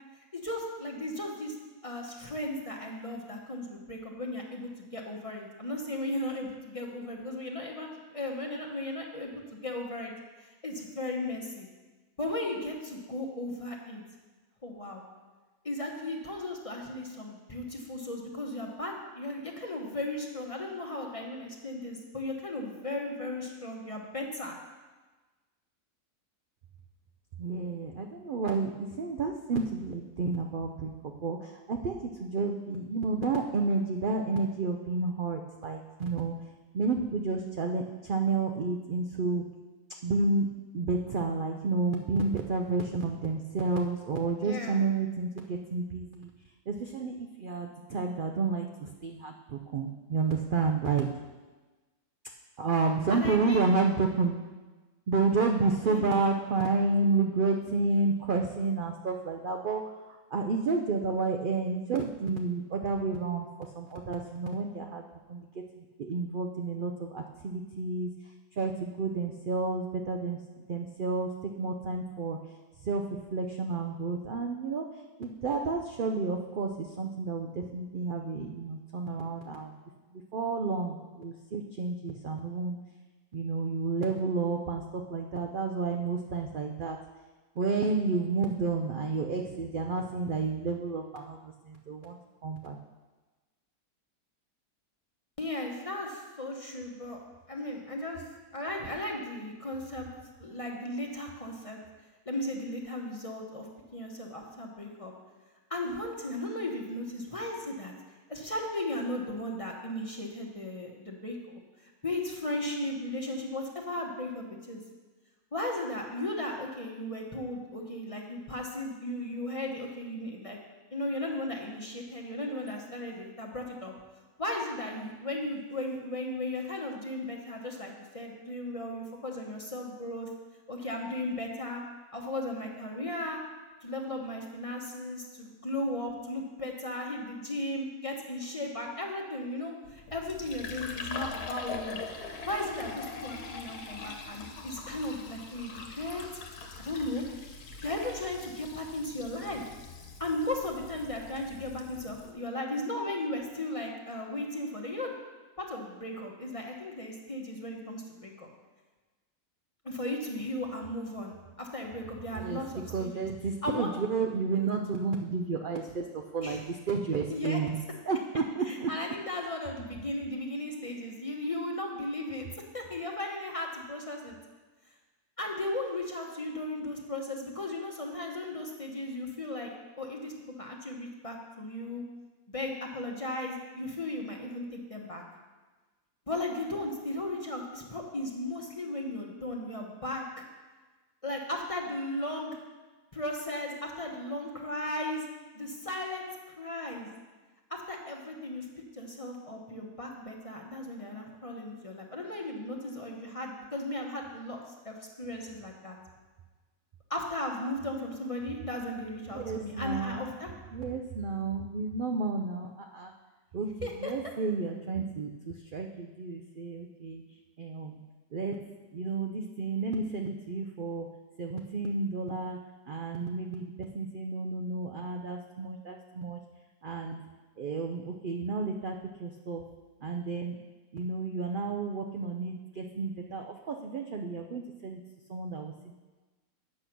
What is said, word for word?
It's just like there's just this uh, strength that I love that comes with breakup when you're able to get over it. I'm not saying when you're not able to get over it because when you're not able to, uh, when, you're not, when you're not able to get over it, it's very messy. But when you get to go over it, oh wow, it's actually it turns us to actually some beautiful souls because you're back, you're, you're kind of very strong. I don't know how I can even explain this, but you're kind of very, very strong. You're better. Yeah, I don't know why it seems that seems to be a thing about breakup, but I think it would just be, you know, that energy, that energy of being hurt. Like, you know, many people just channel, channel it into being better, like, you know, being better version of themselves, or just Yeah. channel it into getting busy. Especially if you are the type that don't like to stay heartbroken. You understand? Like, um, some And I people when they are think heartbroken, they'll just be sober, crying, regretting, cursing, and stuff like that. But uh, it's just the other way, and it's just the other way around for some others. You know, when they're heartbroken, they get involved in a lot of activities, try to grow themselves, better them, themselves, take more time for self-reflection and growth. And you know, it, that that surely, of course, is something that will definitely have a you know turnaround. And before long, you'll see changes and even you know you will level up and stuff like that. That's why most times like that, when you've moved on and your exes, they're not seeing that you level up and all those things, they want to come back. yes, that's so true. But I mean, I just I like I like the concept, like the later concept. Let me say the later result of picking yourself after a breakup. And one thing I don't know if you've noticed, why is it that, especially when you are not the one that initiated the the breakup, be it friendship, relationship, whatever breakup it is. Why is it that you that okay you were told okay like you passive you you heard okay you need like you know you're not the one that initiated you're not the one that started it that brought it up. Why is it that you, when you when when when you're kind of doing better just like you said doing well you focus on your self growth okay I'm doing better I'll focus on my career to level up my finances to glow up to look better hit the gym get in shape and everything you know everything you're doing is not about you. Why is it that those people are coming out from back and it's kind of like a regret? I don't know. They're even trying to get back into your life. And most of the time they're trying to get back into your your life, it's not when you were still like uh, waiting for the you know, part of the breakup is like I think there's stages when it comes to breakup. And for you to heal and move on after a breakup, there are Yes, lots of because stages. there's the And stage one where you will not even believe your eyes first of all, like the stage you experience. yes. And I think that's one of the beginning the beginning stages. You you will not believe it. You're finding it hard to process it. And they won't reach out to you during those process because you know sometimes during those stages you feel like oh if these people can actually reach back to you, beg, apologize, you feel you might even take them back. But like they don't, they don't reach out. It's, prob- it's mostly when you're done, you're back. Like after the long process, after the long cries, the silent cries, after everything you've picked yourself up, you're back better, and that's when they're not crawling into your life. I don't know if you've noticed or if you had because me I've had lots of experiences like that. After I've moved on from somebody, that's when they reach out to me. Yes, And I of now. that Yes, now. It's normal now. Uh-uh. Okay, let's say you're trying to, to strike a deal. Say, okay, um, let's, you know, this thing, let me sell it to you for seventeen dollars and maybe the person say, no, no, no, ah, that's too much, that's too much. And, um, okay, now later take your stuff and then, you know, you are now working on it, getting it better. Of course, eventually you're going to sell it to someone that will sit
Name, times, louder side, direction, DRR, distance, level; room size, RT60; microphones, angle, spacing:
voice 1, 0.3-1.5 1.8-10.1 10.4-11.7 12.2-14.0 14.6-15.0 15.6-24.6 44.4-44.8 53.1-53.7 55.9-56.1 95.4-97.2 97.5-98.2 98.5-100.1 100.4-101.8 102.3-103.7 103.9-105.1 105.7-107.9 108.3-111.6 112.0-114.8 115.5-120.6 120.9-123.9 124.4-130.3 130.7-131.8 132.1-133.4 133.8-142.0 142.5-147.2 147.8-149.6 150.2-155.1 155.6-158.5 159.8-163.3 163.6-163.9 166.4-166.6 167.3-167.6 168.6-172.5 172.7-174.4 175.4-179.7 180.0-180.3 180.6-182.0 182.5-185.2 186.3-190.2 191.2-192.6 193.1-195.3 195.5-196.3 196.6-197.1 197.7-198.7 198.9-206.0 207.1-210.5 213.8-214.1, left 1 dB, 25° left, 0 dB, 0.9 m, -36 dB
voice 2, 27.4-36.3 36.7-39.4 40.0-40.5 40.7-46.3 46.7-51.1 52.6-54.4 55.1-59.8 60.3-63.5 63.8-65.0 65.3-65.5 66.0-68.1 68.6-70.4 70.7-71.3 71.6-72.4 72.8-73.0 73.3-74.8 75.2-79.8 80.3-82.8 83.3-87.0 87.6-91.4 91.7-92.2 92.4-92.8 162.3-162.6 162.9-166.6 166.9-167.8 168.1-168.9 209.3-210.2 210.7-213.1 213.5-213.7 214.0-217.2 217.6-218.0 218.3-218.6 218.9-221.1 221.4-222.6 222.9-226.4 226.8-227.2 227.6-228.9 229.2-229.6 230.0-230.6 230.9-235.0 235.3-235.7, right 4 dB, 70° right, 3 dB, 0.5 m, -31 dB
Fill (with liquid), 139.8-152.3, left 4 dB, 80° left, 1.5 m, -42 dB
8.5 x 6.6 x 5.9 m, 1.3 s
omnidirectional pair, 1.6 m